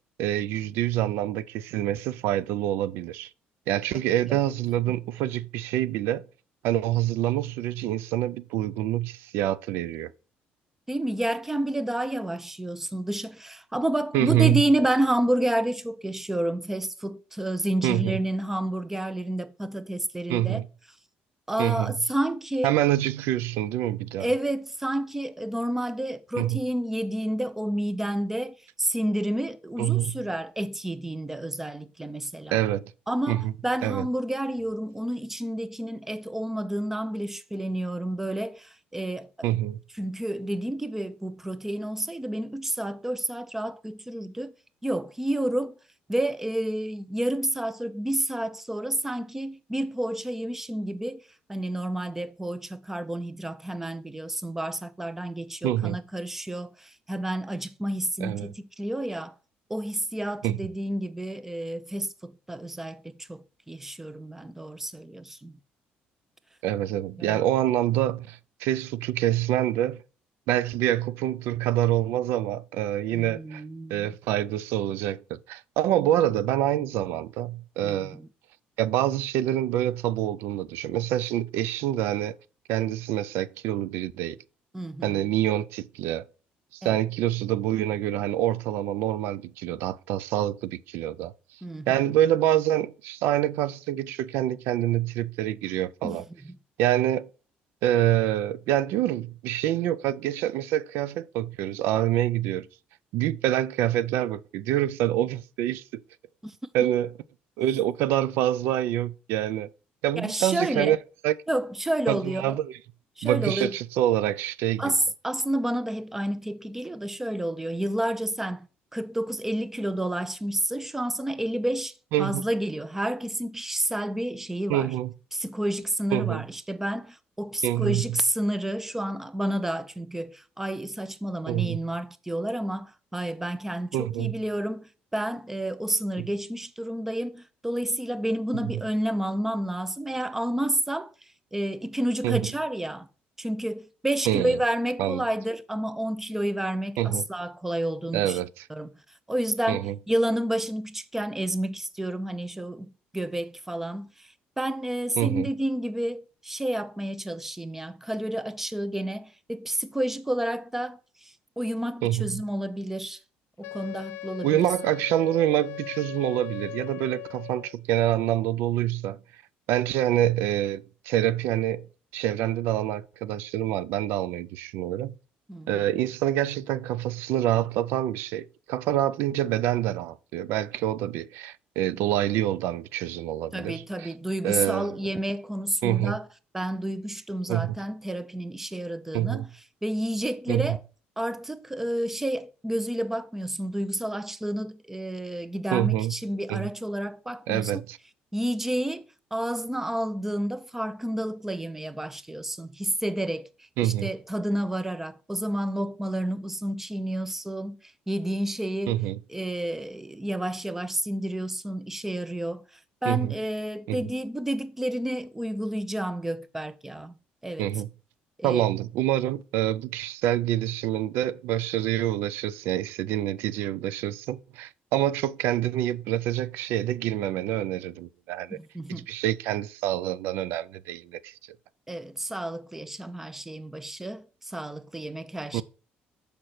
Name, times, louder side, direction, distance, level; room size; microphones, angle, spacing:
voice 1, 0.2-3.3 3.7-6.2 6.6-10.1 14.1-14.6 17.8-18.2 20.3-20.7 21.6-22.0 22.6-24.3 26.3-26.6 29.8-30.2 32.5-32.8 33.3-33.5 33.8-34.1 39.4-39.8 55.6-56.0 58.2-58.5 60.4-60.6 66.6-70.0 70.5-73.6 73.9-78.2 78.8-82.4 82.7-84.4 85.0-86.2 86.7-91.3 91.9-96.3 96.8-97.3 97.8-102.7 103.1-106.0 106.7-107.1 107.6-109.7 110.0-111.0 111.2-111.4 112.1-112.8 113.2-115.0 122.1-122.4 124.7-125.1 126.1-126.4 127.6-128.2 131.5-131.8 133.9-134.3 136.2-136.3 138.6-138.8 142.2-142.5 144.3-144.6 145.0-145.2 147.0-147.2 148.1-148.7 149.7-150.0 155.2-155.5 162.0-162.4 164.4-169.2 169.7-171.9 172.1-175.1 175.7-184.1 184.4-185.0 185.8-186.2 187.5-187.7 189.1-189.5 190.5-190.8 195.7-196.1 196.5-196.7 197.5-198.0 203.8-204.1 208.9-209.2 213.1-213.3 213.9-214.1 217.6-217.9 218.4-228.6 228.9-231.3 235.5-235.6, right 13 dB, 85° right, 0.4 m, -26 dB
voice 2, 10.9-20.6 21.5-22.7 24.2-32.6 33.1-39.6 40.0-44.5 44.8-45.7 46.1-51.2 51.5-59.3 59.7-63.0 63.3-65.5 67.2-67.4 73.1-74.1 77.8-78.3 84.7-85.2 86.8-87.0 91.6-92.0 96.0-96.2 96.4-96.5 106.4-106.5 110.2-110.9 111.5-112.6 113.2-113.7 114.8-118.7 118.9-121.9 122.2-124.9 125.3-134.9 135.1-141.1 141.5-143.1 143.4-148.4 148.7-148.9 149.3-152.9 153.1-154.1 154.6-161.0 161.6-163.2 163.6-164.7 175.5-175.8 183.5-186.2 186.5-189.4 189.8-190.8 191.2-197.7 198.3-199.1 199.3-203.5 203.8-207.8 208.1-209.0 209.3-212.6 213.0-217.1 217.4-217.7 218.4-218.7 228.5-229.1 231.9-234.2 234.5-235.6, right 1 dB, 10° right, 0.5 m, -30 dB
Wind instrument woodwind instrument, 163.6-167.8, left 17 dB, 80° left, 0.4 m, -39 dB
6.4 x 5.1 x 4.2 m
cardioid pair, 120°, 4 cm